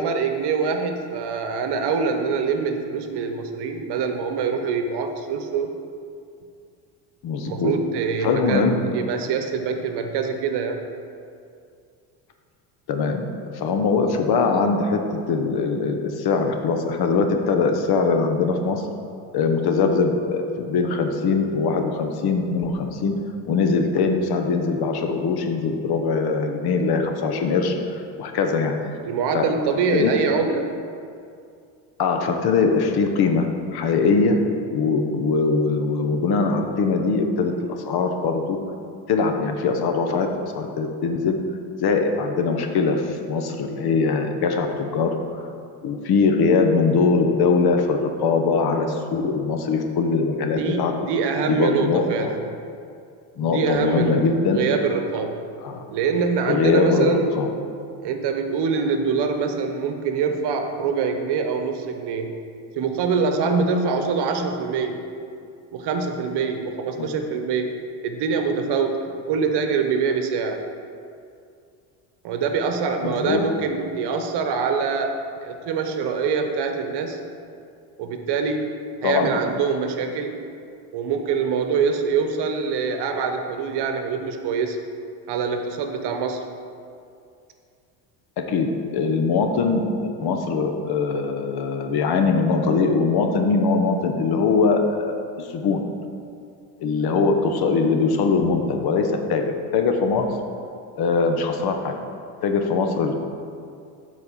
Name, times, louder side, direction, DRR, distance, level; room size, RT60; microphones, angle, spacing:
voice 1, 0.0-5.7 7.4-10.8 29.0-30.8 50.6-52.4 53.4-54.3 54.5-55.4 55.9-57.4 58.0-62.3 62.7-65.0 65.7-67.7 68.0-70.6 72.2-77.2 78.0-78.7 79.0-80.4 80.9-84.8 85.3-86.5, right 5 dB, 55° right, 5 dB, 1.1 m, -24 dB
voice 2, 7.2-7.7 8.2-8.8 12.9-13.3 13.5-18.9 19.3-23.1 23.5-27.8 28.2-28.9 29.3-29.4 29.9-30.1 32.0-34.4 34.7-37.5 37.8-38.6 39.1-40.3 40.5-41.4 41.8-45.1 45.8-50.9 51.5-52.3 53.4-54.6 55.6-55.8 56.5-57.5 67.0-67.1 73.0-73.4 79.0-79.4 88.4-95.8 96.8-100.3 101.0-102.0 102.4-103.2, left 4 dB, 50° left, 5 dB, 1.1 m, -22 dB
8.0 x 4.7 x 7.3 m, 2.4 s
supercardioid pair, 90°, 48 cm